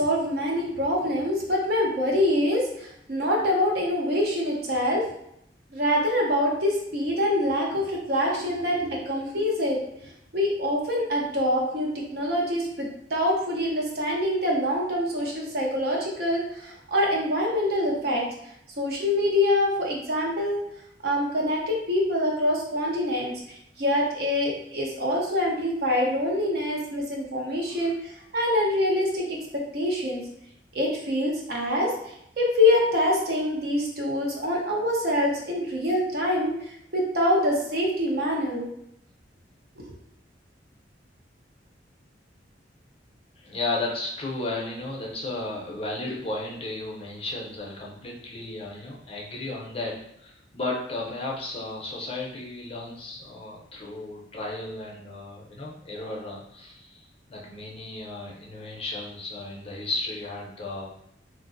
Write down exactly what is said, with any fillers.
solve many problems, but my worry is not about innovation itself, rather about the speed and lack of reflection that accompanies it. We often adopt new technologies without fully understanding their long term social, psychological, or environmental effects. Social media, for example, um, connected people across continents, yet it is also amplified loneliness, misinformation, and unrealistic expectations. It feels as if we are testing these tools on ourselves in real time without a safety manual. Yeah, that's true, and you know that's a valid point you mentioned. I completely uh, you know agree on that. But uh, perhaps uh, society learns uh, through trial and uh, you know error. Uh, that many uh, inventions uh, in the history had the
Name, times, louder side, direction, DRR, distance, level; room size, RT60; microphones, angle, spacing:
voice 1, 0.0-5.0 5.7-9.8 10.3-18.2 18.8-20.6 21.0-23.3 23.8-28.0 28.3-29.4 29.7-30.2 30.7-31.9 32.4-36.5 36.9-38.7, left 1 dB, 60° right, -2 dB, 0.7 m, -25 dB
voice 2, 27.5-27.9 43.4-57.0 57.3-60.9, left 2 dB, 35° left, -3 dB, 0.6 m, -34 dB
2.5 x 2.0 x 3.8 m, 0.75 s
head